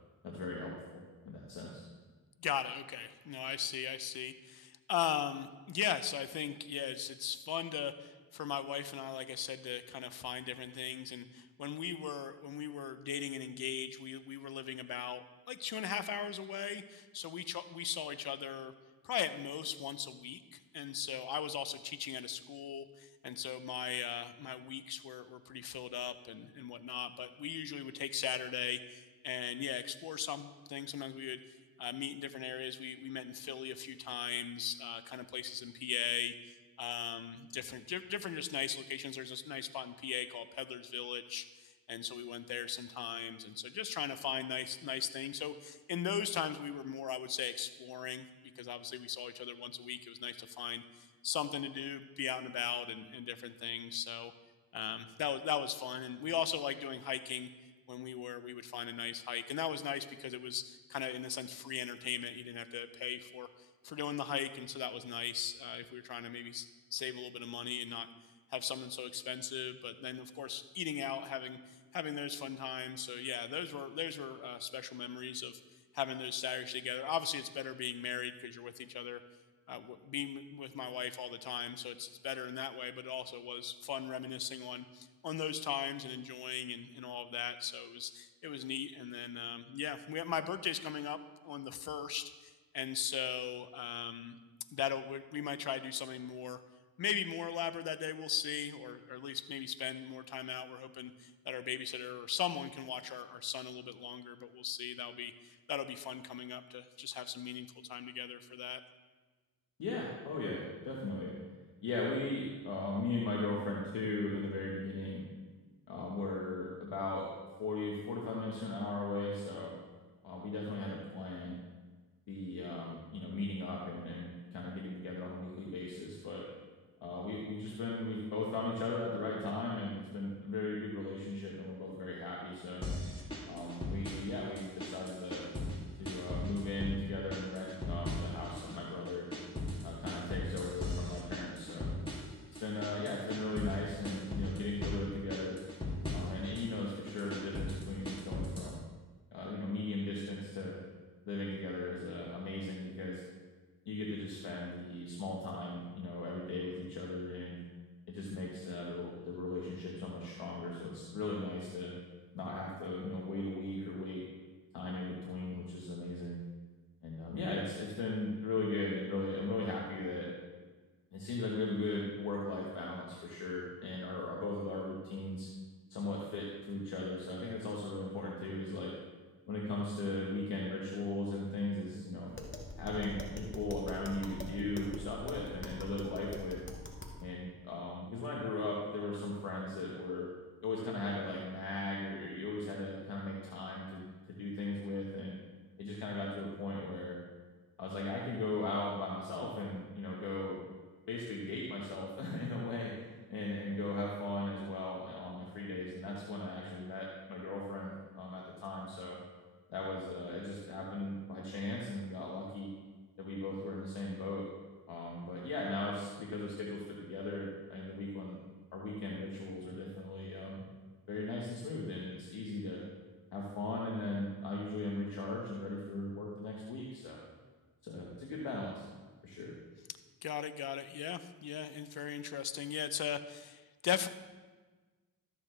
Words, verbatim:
that's very helpful in that sense. Got it. Okay. No, I see. I see. Um, yes, I think, yeah, it's, it's fun to, for my wife and I, like I said, to kind of find different things. And when we were, when we were dating and engaged, we, we were living about like two and a half hours away. So we, ch- we saw each other probably at most once a week. And so I was also teaching at a school. And so my, uh, my weeks were, were pretty filled up and, and whatnot, but we usually would take Saturday and yeah, explore something. Sometimes we would Uh, meet in different areas. We we met in Philly a few times, uh, kind of places in P A, um, different di- different just nice locations. There's this nice spot in P A called Peddler's Village, and so we went there sometimes. And so just trying to find nice nice things. So in those times we were more, I would say, exploring, because obviously we saw each other once a week. It was nice to find something to do, be out and about, and, and different things. So um, that was that was fun. And we also like doing hiking. When we were, we would find a nice hike, and that was nice because it was kind of, in a sense, free entertainment. You didn't have to pay for, for doing the hike, and so that was nice uh, if we were trying to maybe save a little bit of money and not have something so expensive. But then, of course, eating out, having having those fun times. So yeah, those were those were uh, special memories of having those Saturdays together. Obviously, it's better being married because you're with each other, uh, being with my wife all the time, so it's, it's better in that way. But it also was fun reminiscing on. on those times and enjoying and, and all of that. So it was, it was neat. And then, um, yeah, we have, my birthday's coming up on the first. And so, um, that'll, we might try to do something more, maybe more elaborate that day. We'll see, or, or at least maybe spend more time out. We're hoping that our babysitter or someone can watch our, our son a little bit longer, but we'll see. That'll be, that'll be fun coming up to just have some meaningful time together for that. Yeah. Oh yeah, definitely. Yeah, we, uh, me and my girlfriend too, in the very beginning, um, were about forty, forty-five minutes to an hour away, so uh, we definitely had to plan the, um, you know, meeting up and, and kind of getting together on a weekly basis. But uh, we, we just been, we both found each other at the right time, and it's been a very good relationship, and we're both very happy. So um, we, yeah, we decided to, to uh, move in together and rent um, the house that my brother uh, kind of takes over from my parents. So it's been, uh, yeah, it's been really nice, and you know, getting to live together. Um, and he knows for sure the difference between going from uh, you know, medium distance to living together is uh, amazing, because you get to just spend the small time, you know, every day with each other, and it just makes uh, the, the relationship so much stronger. So it's really nice to not have to, you know, wait a week or wait time in between, which is amazing. And um, yeah, it's, it's been really good. Really, I'm really happy that it seems like we have a good work-life balance for sure, and our, our both of our routines somewhat fit to each other. So I think it's also really important too, is like when it comes to weekend rituals and things, is, you know, having people around you to do stuff with and then to live life with. And um, because when I grew up, there were some friends that were, you always kind of had to like nag, or you always had to kind of make time to, to do things with, and it just kind of got to a point where I was like, I can go out by myself and, you know, go basically date myself in a way, and, and go have fun as well on my free days. And that's when I actually met my girlfriend um, at the time. So that was, uh, it just happened by chance, and got lucky that we both were in the same boat. Um, but yeah, now it's because the schedules fit together, and the week when our weekend rituals are definitely um, very nice and smooth, and it's easy to have fun, and then I usually am recharged and ready for work the next week. So, so it's a good balance for sure. Got it, got it. Yeah, yeah, and very interesting. Yeah, it's a def.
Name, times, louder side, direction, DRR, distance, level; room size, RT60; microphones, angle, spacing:
voice 1, 0.2-1.8 109.8-111.3 111.8-115.2 115.9-117.3 117.6-119.7 120.2-121.6 122.3-126.4 127.0-132.8 133.5-135.4 136.0-139.3 139.8-141.9 142.6-145.6 146.1-148.8 149.3-150.8 151.3-153.2 153.8-157.6 158.1-161.9 162.3-164.2 164.7-166.4 167.0-170.3 171.1-175.5 175.9-178.9 179.5-182.3 182.8-186.6 187.2-190.3 190.6-194.1 194.4-195.4 195.8-197.2 197.8-200.6 201.1-209.2 209.7-212.7 213.2-214.4 214.9-218.4 218.7-220.6 221.1-222.8 223.3-227.2 227.8-228.9 229.2-229.5, left 3 dB, 90° left, -2 dB, 1.3 m, -38 dB
voice 2, 2.4-18.7 19.0-31.4 31.8-36.3 36.8-48.3 48.6-50.8 51.2-54.3 54.7-57.5 57.9-63.5 63.8-68.1 68.5-75.6 75.9-79.2 79.7-94.4 94.7-96.6 97.0-108.8 230.2-234.1, left 10 dB, 65° left, 13 dB, 0.7 m, -39 dB
sound 1, 132.8-134.3 134.6-135.8 136.1-137.0 137.3-138.8 139.1-143.8 144.0-145.0 145.3-146.7 147.1-148.8, left 2 dB, 15° left, 2.5 m, -39 dB
Tap, 182.3-187.2, left 2 dB, 30° left, 1.8 m, -44 dB
13.5 x 6.9 x 3.3 m, 1.3 s
cardioid pair, 50°, 40 cm